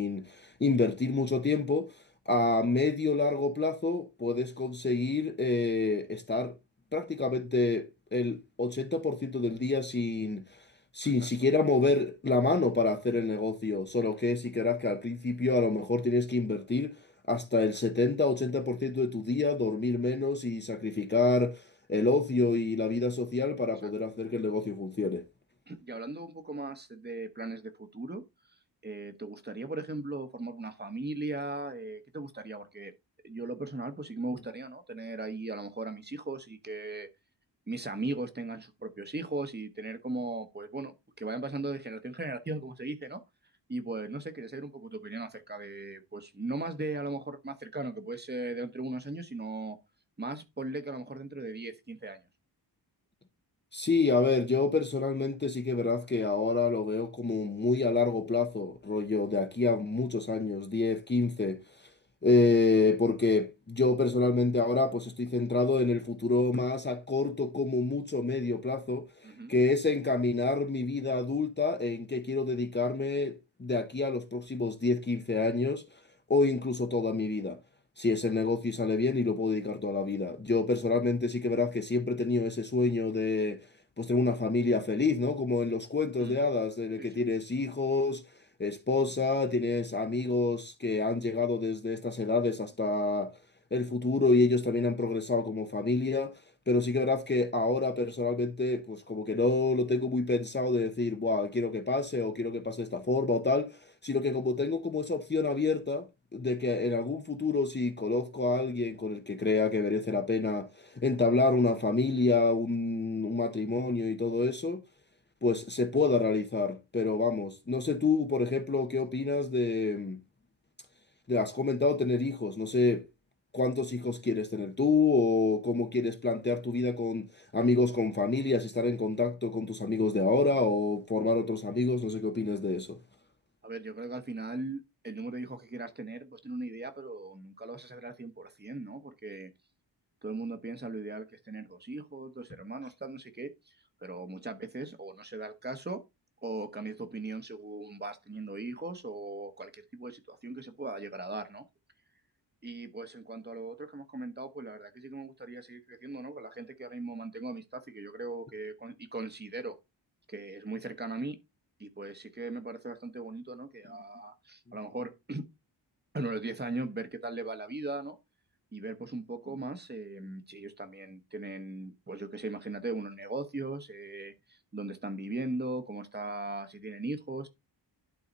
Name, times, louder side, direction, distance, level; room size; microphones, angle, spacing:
voice 1, 0.0-1.9 2.3-6.5 6.9-10.6 10.9-17.0 17.3-21.6 21.9-25.2 53.7-61.6 62.2-69.1 69.5-75.8 76.3-77.6 78.0-83.6 84.0-88.2 88.6-93.4 93.7-96.3 96.7-106.1 106.3-114.8 115.4-120.2 121.3-123.0 123.5-127.3 127.5-133.0, left 3 dB, 25° left, 0.8 m, -28 dB
voice 2, 25.7-28.2 28.8-32.9 33.2-37.1 37.7-43.2 43.7-49.8 50.2-52.2 69.2-69.5 86.2-86.4 87.0-87.2 133.6-139.5 140.2-143.7 144.0-146.0 146.4-151.6 152.6-159.8 160.3-161.4 161.8-165.5 166.1-168.2 168.7-177.5, right 2 dB, 20° right, 1.2 m, -38 dB
11.5 x 3.9 x 4.0 m
wide cardioid pair, 130°, 44 cm